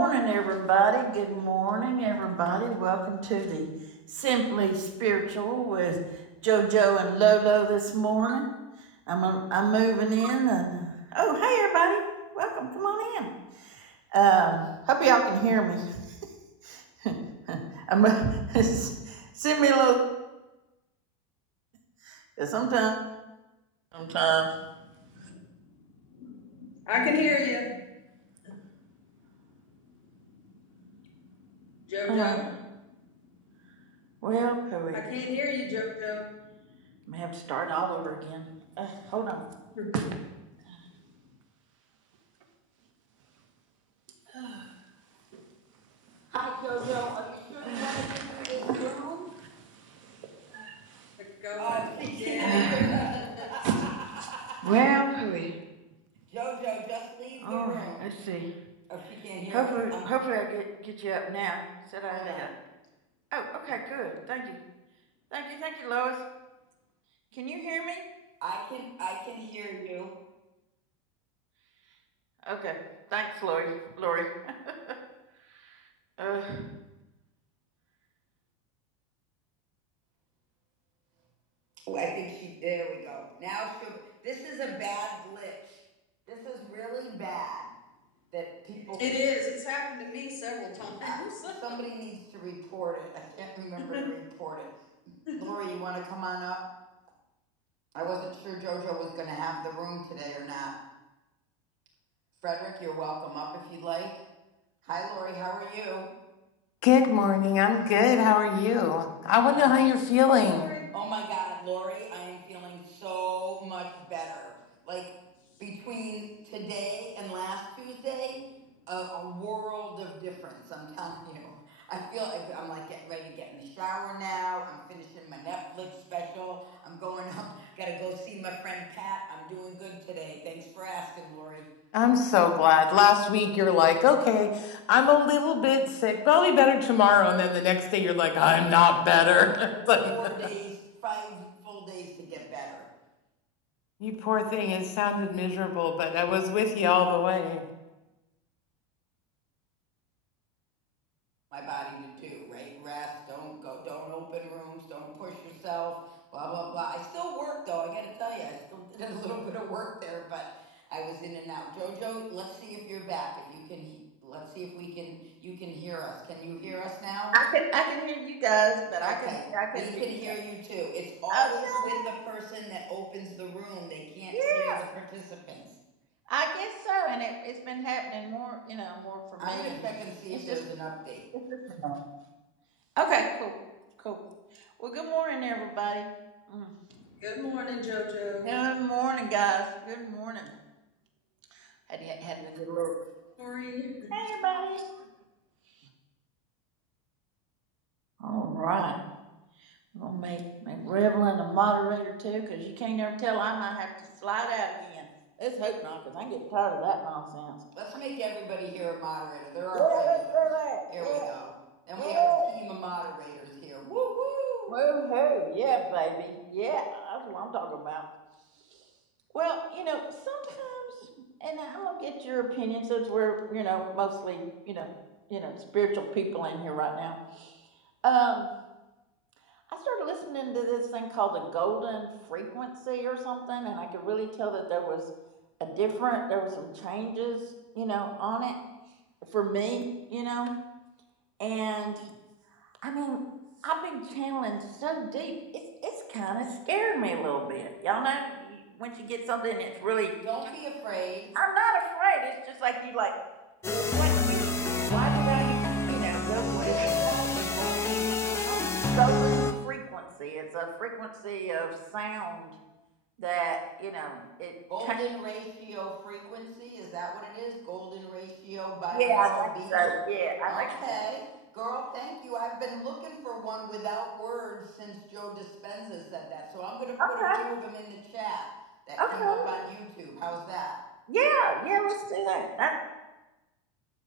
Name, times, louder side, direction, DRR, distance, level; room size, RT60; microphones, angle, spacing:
voice 1, 0.0-3.7 4.1-8.5 8.8-12.1 12.3-13.3 13.5-16.3 16.6-17.2 17.5-20.0 22.0-22.9 23.9-24.5 32.1-32.4 34.2-35.0 37.1-38.5 38.8-39.4 39.9-40.0 40.7-40.9 44.3-44.7 45.3-45.4 46.9-47.1 47.6-48.9 49.7-51.2 52.0-52.1 52.4-53.0 53.6-53.8 54.6-55.6 57.4-58.5 59.5-61.6 61.9-62.5 63.3-64.6 65.3-66.1 67.3-68.0 72.5-72.8 73.1-75.0 76.2-76.7 167.3-169.1 169.5-170.4 171.3-172.1 174.3-174.9 176.3-179.7 180.3-180.6 181.3-182.0 183.0-183.5 184.0-184.2 184.8-186.1 186.5-186.7 188.4-190.5 191.5-193.0 194.1-194.9 198.2-199.0 199.9-203.9 204.2-205.1 205.4-207.5 209.7-211.3 212.0-212.5 214.7-218.0 219.3-220.0 220.3-220.9 221.4-224.9 225.3-227.5 228.0-228.5 229.7-235.0 235.6-237.4 237.7-238.5 239.3-240.5 241.4-242.1 242.8-243.2 243.6-250.1 251.4-253.1 253.7-256.9 258.9-262.5 263.2-264.5 264.9-265.0 268.9-270.7 277.0-277.4 279.0-279.5 281.1-282.7, right 7 dB, 80° right, 5 dB, 2.2 m, -28 dB
voice 2, 26.1-27.8 28.4-28.5 31.9-32.4 34.9-36.2 39.7-39.9 51.2-51.8 52.2-53.5 89.0-91.8 93.9-94.0 95.3-95.4 110.3-110.8 186.9-188.6 193.4-194.1, left 4 dB, 90° left, 2 dB, 2.9 m, -32 dB
voice 3, 46.3-49.3 51.6-54.7 56.3-58.0 58.9-60.0 62.0-62.5 68.4-70.1 81.9-85.8 86.3-87.7 88.3-89.0 91.0-91.2 91.5-94.7 95.4-96.6 97.9-100.7 102.4-104.1 104.8-106.1 109.5-109.8 110.9-114.5 114.8-115.1 115.6-118.4 118.9-131.7 132.7-132.8 140.0-142.8 151.5-167.3 169.0-169.4 169.7-175.7 179.4-181.2 207.7-210.2 210.9-211.5 211.9-214.8 250.2-251.3 256.5-258.8 264.7-269.8 270.5-271.2 271.5-278.5 278.9-280.8, right 5 dB, 50° right, -2 dB, 4.9 m, -37 dB
voice 4, 106.8-110.7 131.9-140.1 144.0-147.6, left 8 dB, 65° left, 8 dB, 1.8 m, -22 dB
sound 1, 253.6-259.5, left 2 dB, 15° left, 1.3 m, -27 dB
12.5 x 5.5 x 8.7 m, 0.99 s
supercardioid pair, 110°, 16 cm